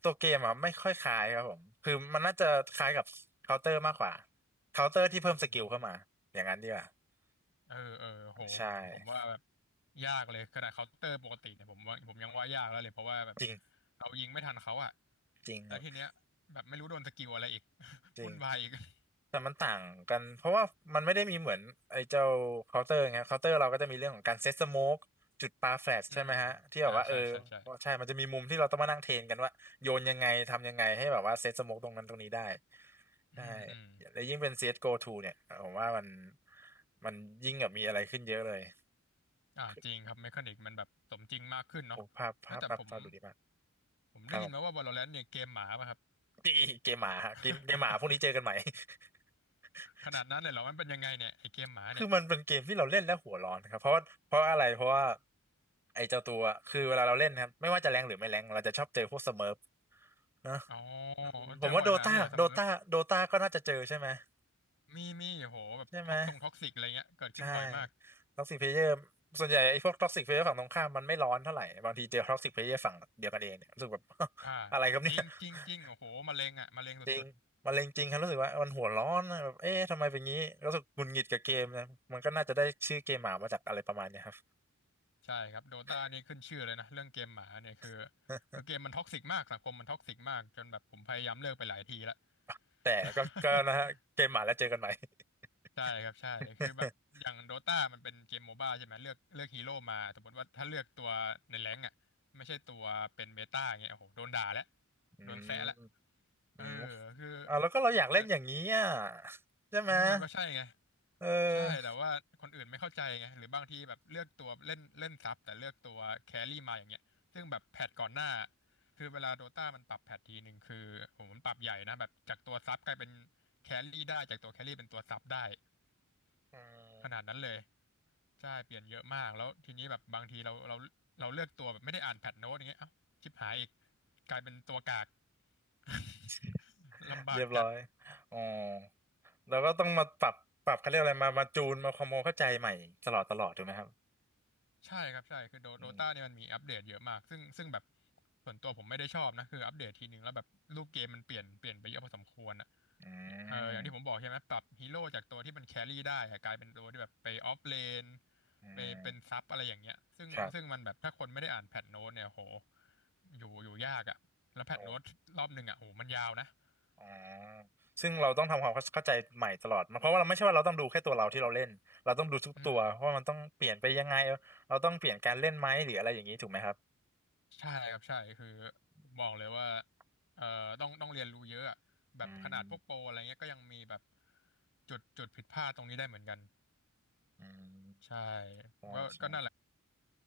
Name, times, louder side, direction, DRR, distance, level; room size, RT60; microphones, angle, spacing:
voice 1, 0.0-4.2 4.7-6.0 6.3-6.9 8.5-9.0 13.4-13.6 15.4-15.8 18.2-18.4 19.3-25.0 25.4-27.4 27.7-32.9 33.4-33.7 34.1-36.7 37.0-38.7 42.2-42.6 42.9-43.3 44.3-44.5 46.4-49.0 49.7-50.2 51.9-55.2 56.0-59.5 60.4-60.7 61.5-64.2 65.9-66.3 67.4-67.8 68.4-69.1 69.3-75.1 75.5-75.6 77.1-77.3 77.6-84.4 87.8-87.9 88.3-88.4 92.8-95.0 96.6-96.9 105.2-105.7 106.6-106.9 107.5-109.4 109.7-110.2 111.2-111.8 126.5-127.0 136.3-136.6 136.9-137.8 138.1-138.9 139.5-140.4 140.7-143.9 145.8-146.0 153.0-153.9 158.6-159.1 160.3-160.5 167.0-167.7 168.0-176.7 182.2-182.8 187.4-187.9 188.8-189.0, right 2 dB, 10° right, 5.1 m, -33 dB
voice 2, 7.7-9.4 9.9-13.4 14.0-14.9 15.7-16.1 16.5-18.9 26.1-26.3 26.9-27.6 33.3-34.0 39.6-42.0 42.5-43.1 44.1-46.0 47.3-48.2 50.0-52.0 60.7-62.6 64.9-67.9 74.4-74.7 75.1-77.1 85.2-88.1 88.6-92.1 93.0-93.6 95.8-96.9 97.1-101.9 102.3-104.6 105.2-105.7 106.6-107.5 108.2-108.3 109.9-110.7 111.5-117.0 117.3-118.5 119.0-123.3 123.6-125.6 127.0-127.6 128.4-130.9 131.2-132.9 133.2-133.7 134.3-135.1 135.9-136.3 137.0-137.6 144.8-147.8 148.5-150.4 150.7-152.6 153.5-158.2 158.7-162.6 163.2-164.2 164.6-166.5 172.6-172.8 177.5-178.7 179.0-179.8 180.4-181.7 182.1-184.0 184.9-186.5 188.0-189.5, left 5 dB, 60° left, 5.6 m, -42 dB
open air
head